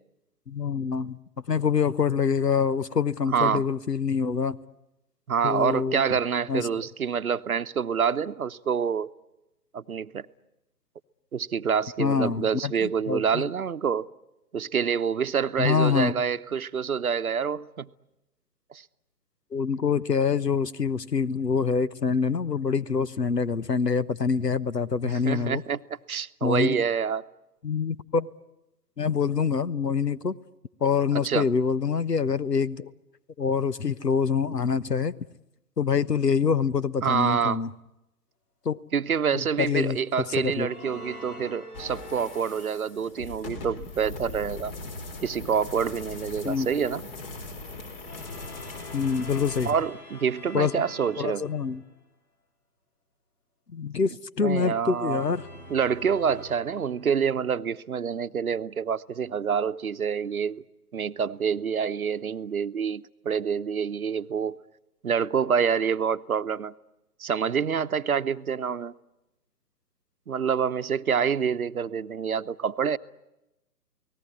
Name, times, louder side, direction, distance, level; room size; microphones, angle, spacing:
voice 1, 0.5-1.2 1.5-4.6 5.4-6.0 6.5-6.7 12.0-13.5 15.6-16.1 19.5-25.6 26.4-26.8 27.6-28.3 29.0-30.3 30.8-32.9 33.4-35.1 35.8-37.7 38.6-38.8 39.3-40.0 40.3-40.7 46.4-46.7 48.9-49.7 50.5-50.8 51.2-51.8 53.7-55.4, left 6 dB, 80° left, 1.2 m, -25 dB
voice 2, 3.3-3.6 5.3-9.1 9.7-10.3 11.3-14.1 14.5-17.9 18.7-18.8 25.0-25.8 26.1-27.2 31.1-31.5 37.0-37.6 38.9-44.7 45.2-47.1 49.6-51.4 54.4-55.2 55.7-60.6 60.9-64.6 65.0-66.7 67.2-68.9 70.3-73.0, right 7 dB, 60° right, 1.0 m, -27 dB
sound 1, 40.6-43.0 48.0-52.0 54.9-57.3, left 1 dB, 65° left, 4.9 m, -45 dB
sound 2, 41.7-49.7, left 3 dB, 35° left, 3.6 m, -40 dB
29.5 x 18.5 x 9.5 m
figure-of-eight pair, 135°, 47 cm